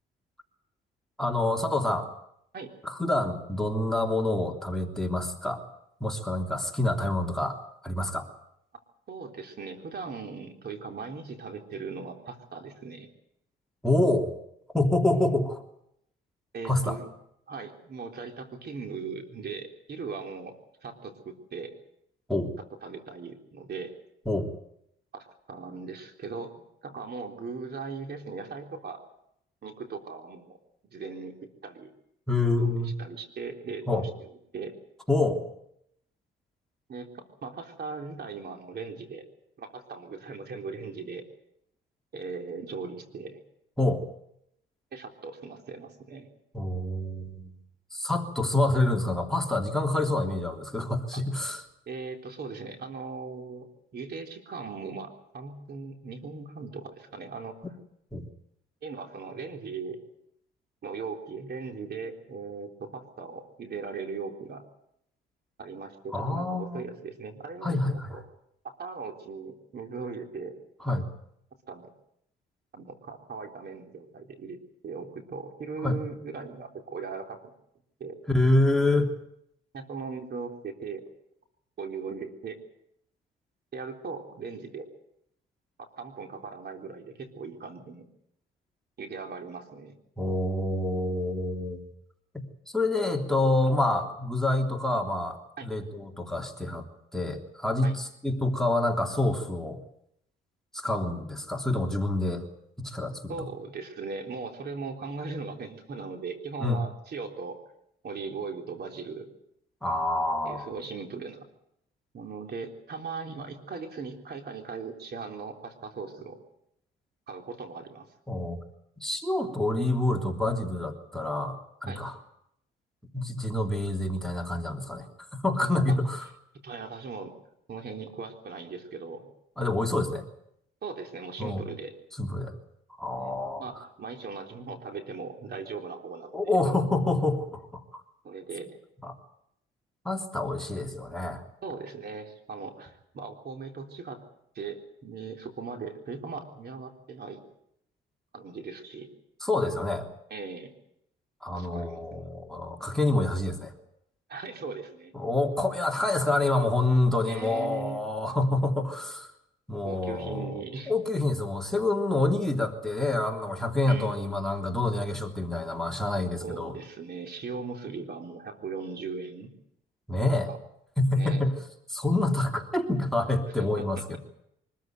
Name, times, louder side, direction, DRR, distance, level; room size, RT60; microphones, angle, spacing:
voice 1, 1.2-2.1 2.8-5.6 6.0-7.6 7.8-8.3 13.8-14.3 14.7-15.6 16.6-17.0 22.3-22.5 24.2-24.5 32.3-32.9 33.9-34.1 35.1-35.4 43.8-44.0 46.5-47.5 47.9-51.6 58.1-58.2 66.1-66.8 67.6-68.2 70.8-71.1 75.8-76.0 78.3-79.1 90.2-91.8 92.3-96.9 97.1-99.8 100.7-102.5 102.8-103.3 106.6-106.8 109.8-110.7 118.3-118.6 119.0-122.2 123.1-125.0 125.3-126.3 129.6-130.2 131.4-131.6 132.2-132.6 133.0-133.7 136.3-137.6 137.9-138.0 139.0-139.1 140.0-141.4 149.4-150.1 151.4-153.7 155.1-159.3 159.7-160.6 160.9-166.8 170.1-170.5 171.0-171.6 171.9-174.2, left 2 dB, ahead, 1 dB, 3.2 m, -27 dB
voice 2, 9.1-13.1 15.2-15.4 16.5-17.1 17.5-20.6 20.8-21.7 22.8-23.9 25.1-26.5 26.8-29.0 29.6-30.6 30.9-31.9 32.6-34.7 36.9-39.2 39.6-41.2 42.1-43.4 44.9-46.3 51.4-51.5 51.9-53.7 53.9-57.7 58.8-60.0 60.8-64.6 65.6-68.2 68.8-70.6 71.7-71.9 72.7-74.6 74.8-77.5 78.0-78.2 79.7-81.0 81.8-82.6 83.7-84.9 86.0-88.1 89.0-89.9 95.6-95.7 97.8-98.0 103.3-107.6 108.0-109.3 110.5-111.4 112.1-116.4 117.3-118.1 121.9-122.0 125.9-126.0 126.6-127.4 127.7-129.3 130.8-131.9 133.1-136.6 138.2-138.7 141.6-144.2 144.6-147.4 148.3-149.1 150.3-150.7 151.5-152.3 154.3-155.1 157.2-158.0 159.8-160.9 163.9-164.4 166.4-169.5 170.5-170.6 171.2-171.4 173.6-173.8, right 4 dB, 55° right, 4 dB, 3.8 m, -39 dB
24.5 x 14.5 x 9.4 m, 0.76 s
cardioid pair, 90°, 20 cm